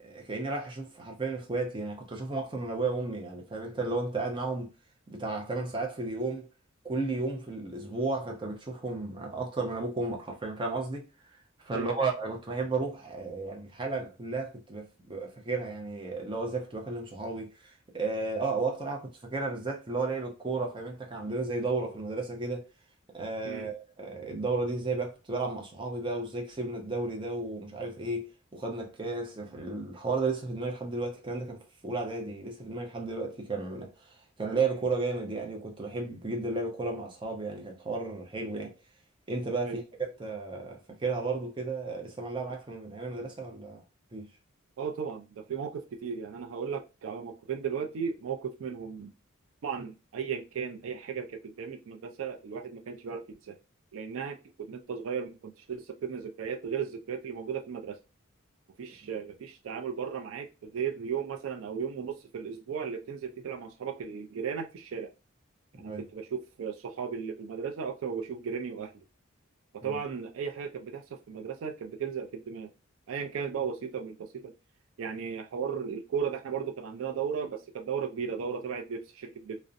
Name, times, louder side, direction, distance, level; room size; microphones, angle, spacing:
voice 1, 0.0-4.7 5.1-6.5 6.8-11.1 11.6-22.7 23.1-33.9 34.4-38.7 39.3-39.8 40.2-43.8 44.1-44.3 65.8-66.0 69.8-69.9, right 3 dB, 25° right, 0.5 m, -33 dB
voice 2, 44.8-49.1 49.6-53.6 53.9-58.0 58.8-65.1 65.8-69.0 69.7-72.7 73.1-74.5 75.0-79.6, right 6 dB, 75° right, 0.4 m, -36 dB
2.5 x 2.1 x 2.5 m
head